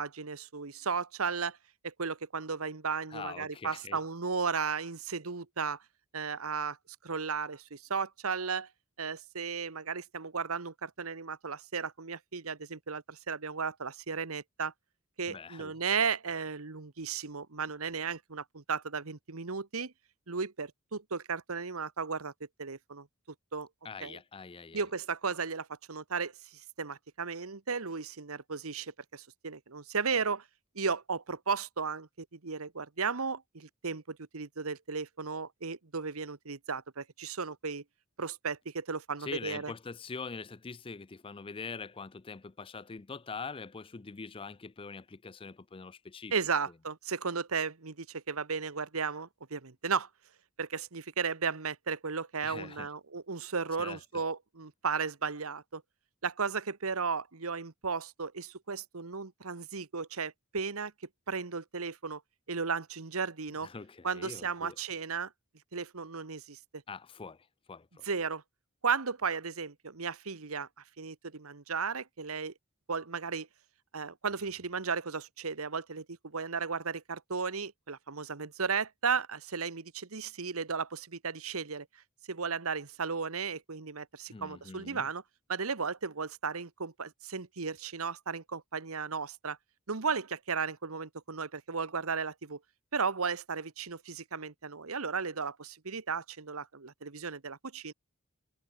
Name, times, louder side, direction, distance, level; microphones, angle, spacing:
voice 1, 0.0-1.6 1.8-5.8 6.1-6.8 7.0-8.7 9.0-14.7 15.2-19.9 20.3-22.3 22.6-23.1 23.5-23.7 24.0-24.2 24.7-30.4 30.7-37.8 38.2-39.7 46.3-50.1 50.6-55.8 56.2-60.9 61.3-62.2 62.5-63.7 64.0-65.3 65.7-66.8 68.0-68.4 68.8-70.7 71.0-72.5 72.9-73.5 73.9-81.9 82.3-85.2 85.5-89.6 89.9-92.6 92.9-97.9, right 5 dB, 75° right, 1.3 m, -35 dB
voice 2, 3.1-4.0 15.3-15.7 23.8-24.8 39.2-46.3 52.4-52.9 53.8-54.0 63.6-64.8 66.9-67.4 67.7-68.1 84.3-85.1, left 4 dB, 25° left, 0.5 m, -43 dB
head